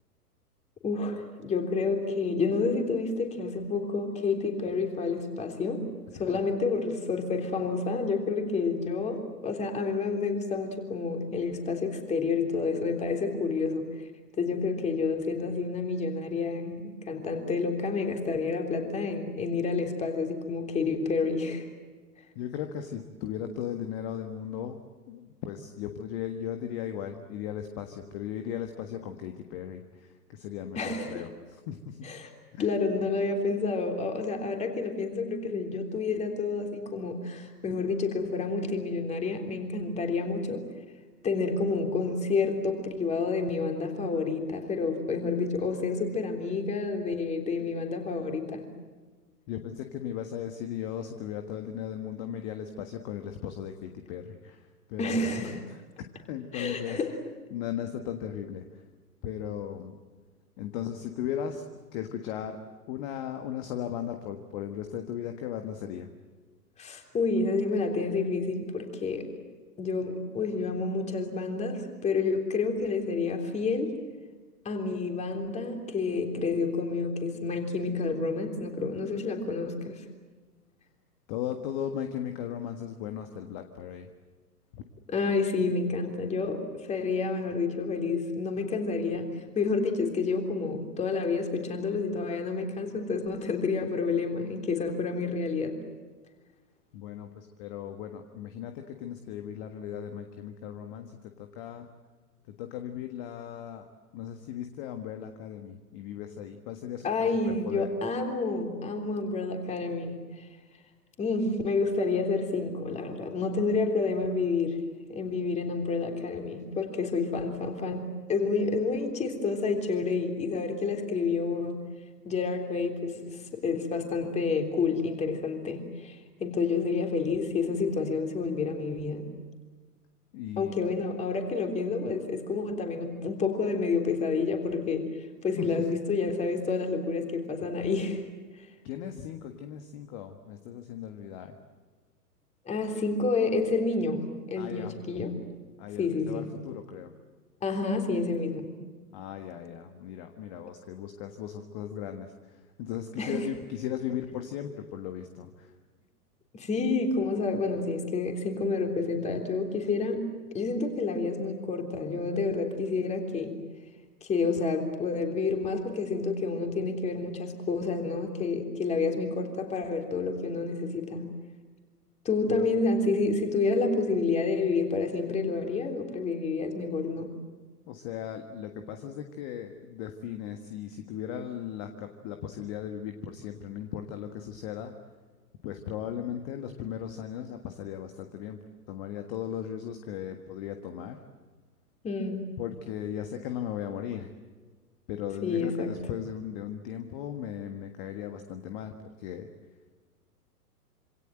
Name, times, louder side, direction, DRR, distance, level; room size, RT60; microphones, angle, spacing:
voice 1, 0.8-5.9 6.1-14.1 14.4-21.7 30.8-31.3 32.0-32.3 32.6-40.7 41.2-48.7 55.0-55.6 56.5-57.1 66.8-69.3 69.8-74.0 74.7-80.0 85.1-95.8 107.0-110.5 111.2-114.8 115.1-121.8 122.3-129.3 130.6-135.1 135.4-138.2 142.7-145.4 146.0-146.5 147.6-148.8 153.2-153.4 156.5-163.6 164.2-171.3 172.3-177.3 192.0-192.5 195.4-196.0, left 4 dB, 15° left, 4 dB, 3.5 m, -29 dB
voice 2, 22.3-24.8 25.1-32.0 32.5-32.7 49.5-55.8 56.3-57.0 57.5-58.8 59.2-60.0 60.6-61.6 61.9-62.6 62.9-66.1 81.3-84.1 84.7-84.8 96.9-101.9 102.5-103.9 104.1-107.1 107.5-107.9 130.3-130.9 135.6-136.0 138.8-141.6 144.6-145.0 145.8-147.1 149.1-155.7 172.6-172.7 177.9-184.9 185.6-188.6 188.9-191.2 192.6-194.3 195.1-199.5, left 9 dB, 30° left, 6 dB, 1.6 m, -37 dB
27.0 x 26.5 x 7.8 m, 1.4 s
figure-of-eight pair, 110°, 47 cm